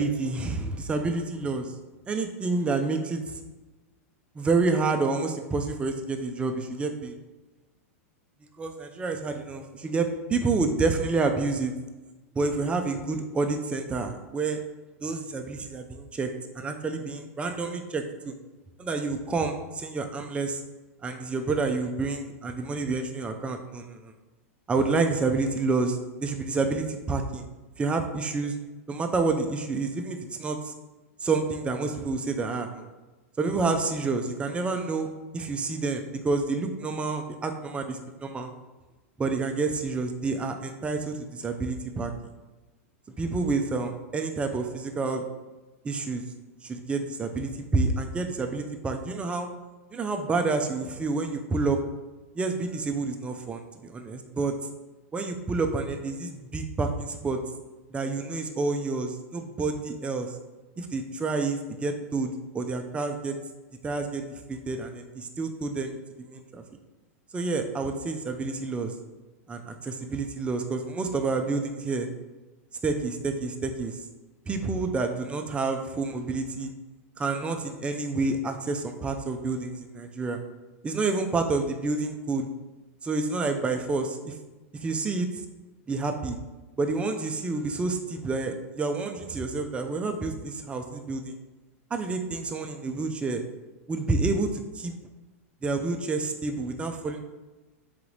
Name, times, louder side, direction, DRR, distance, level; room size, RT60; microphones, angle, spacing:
voice 1, 0.0-1.7 2.1-3.3 4.4-7.1 8.6-11.7 12.3-14.6 15.0-16.3 16.6-18.3 18.8-20.6 21.0-24.1 24.7-27.5 27.8-28.6 28.9-30.7 31.2-32.9 33.4-35.1 35.3-38.5 39.2-42.1 43.2-45.2 45.8-46.2 46.6-49.5 49.9-51.8 52.4-54.5 55.1-57.4 57.9-60.3 60.8-63.4 63.8-66.6 67.3-68.9 69.5-72.1 72.8-74.0 74.5-76.7 77.2-80.4 80.8-82.5 83.0-84.3 84.8-85.3 85.9-86.4 86.8-91.4 91.9-93.4 93.9-94.9 95.6-97.2, right 3 dB, 15° right, 5 dB, 0.4 m, -29 dB
4.0 x 3.7 x 3.1 m, 1.1 s
hypercardioid pair, 120°, 8 cm